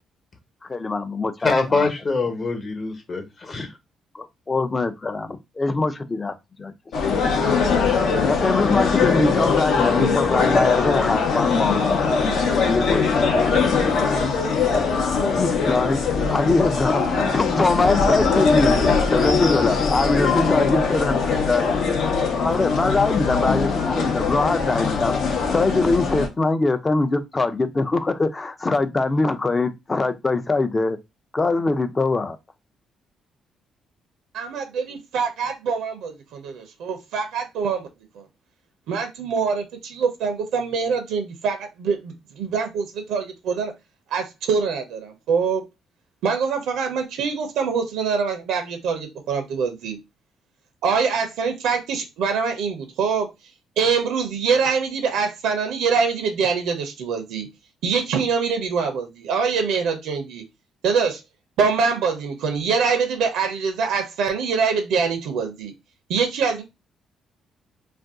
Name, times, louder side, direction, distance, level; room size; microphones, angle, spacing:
voice 1, 0.7-1.9 4.1-6.7 8.3-12.1 12.6-13.3 15.4-18.8 19.1-21.2 21.5-21.7 22.4-25.1 25.5-31.0 31.3-32.4, left 3 dB, 25° left, 0.4 m, -23 dB
voice 2, 1.4-3.7, left 3 dB, 40° left, 1.0 m, -24 dB
sound 1, 6.9-26.3, left 5 dB, 70° left, 0.7 m, -21 dB
voice 3, 34.3-37.9 38.1-38.2 38.9-43.7 44.1-45.6 46.2-50.0 50.8-53.3 53.8-57.5 57.8-60.4 60.8-61.2 61.6-65.7 66.1-66.6, right 5 dB, 85° right, 0.6 m, -24 dB
2.5 x 2.2 x 3.5 m
cardioid pair, 90°, 0 cm